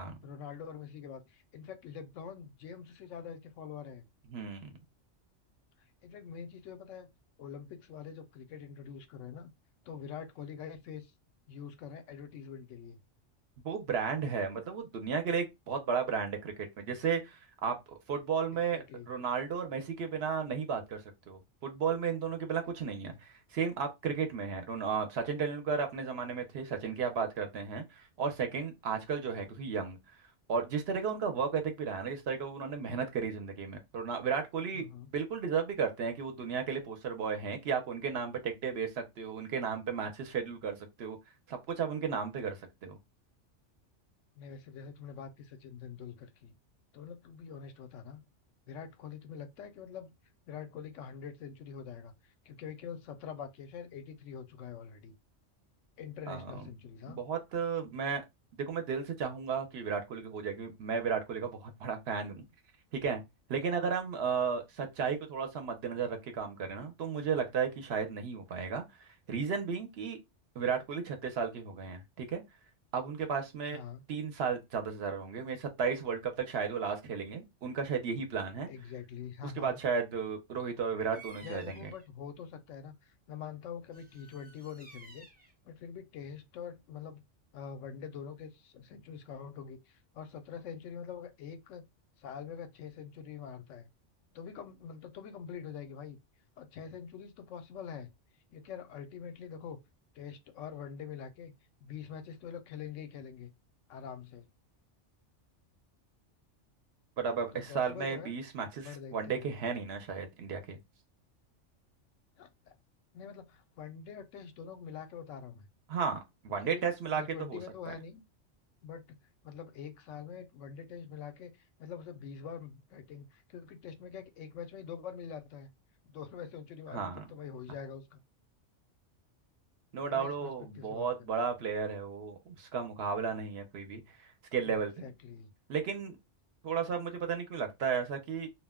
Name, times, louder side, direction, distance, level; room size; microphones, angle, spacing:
voice 1, 0.2-4.1 6.0-7.1 7.4-9.5 9.9-11.1 11.5-13.0 18.7-19.1 22.6-22.7 23.1-23.2 34.7-35.1 44.4-46.5 46.9-48.2 48.7-50.1 50.5-55.1 56.0-57.2 73.7-74.0 78.7-79.8 81.3-85.3 85.6-87.2 87.5-91.8 92.2-93.9 94.3-96.2 96.6-98.1 98.5-99.8 100.1-101.5 101.8-103.5 103.9-104.5 107.5-108.4 108.8-109.5 112.4-112.8 113.1-115.7 116.6-118.2 118.8-119.2 119.4-125.7 126.1-128.2 130.1-131.3 134.6-135.5, left 7 dB, 85° left, 0.9 m, -45 dB
voice 2, 4.3-4.7 13.6-17.7 18.1-21.0 21.3-30.0 30.5-34.9 35.1-41.2 41.5-43.0 56.3-56.6 57.1-58.2 58.7-62.4 62.9-63.2 63.5-68.8 69.3-70.2 70.6-72.4 72.9-73.8 74.1-78.7 79.4-81.9 107.2-110.8 115.9-117.6 117.9-118.0 126.9-127.2 129.9-134.0 134.5-135.1 135.7-136.2 136.6-138.5, right 6 dB, 65° right, 0.8 m, -34 dB
Bird vocalization bird call bird song, 81.1-82.1 83.9-85.5, right 3 dB, 15° right, 0.3 m, -54 dB
2.3 x 2.1 x 3.4 m
omnidirectional pair, 1.2 m